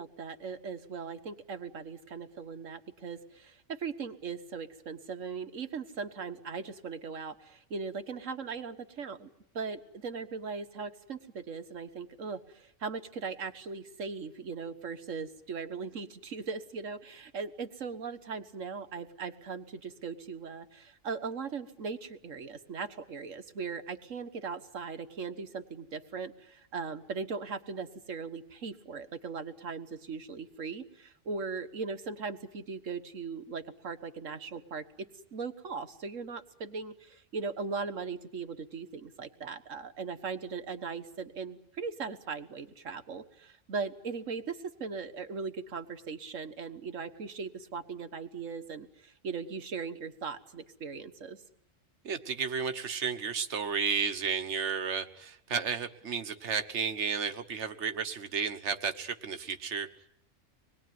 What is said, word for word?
that as well. I think everybody's kind of feeling that because everything is so expensive. I mean, even sometimes I just want to go out, you know, like and have a night on the town. But then I realized how expensive it is. And I think, oh, how much could I actually save, you know, versus do I really need to do this, you know? And, and so a lot of times now I've, I've come to just go to uh, a, a lot of nature areas, natural areas where I can get outside, I can do something different, um, but I don't have to necessarily pay for it. Like a lot of times it's usually free, or, you know, sometimes if you do go to like a park, like a national park, it's low cost. So you're not spending, you know, a lot of money to be able to do things like that. Uh, and I find it a, a nice and, and pretty satisfying way to travel. But anyway, this has been a, a really good conversation. And, you know, I appreciate the swapping of ideas and, you know, you sharing your thoughts and experiences. Yeah, thank you very much for sharing your stories and your uh, pa- uh, means of packing. And I hope you have a great rest of your day and have that trip in the future.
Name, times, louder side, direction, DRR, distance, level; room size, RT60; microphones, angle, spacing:
voice 1, 0.0-9.3 9.5-34.8 35.3-51.4, right 5 dB, 85° right, 9 dB, 1.8 m, -39 dB
voice 2, 52.0-59.9, right 6 dB, 65° right, 8 dB, 1.6 m, -32 dB
25.5 x 21.0 x 9.4 m, 0.76 s
omnidirectional pair, 1.3 m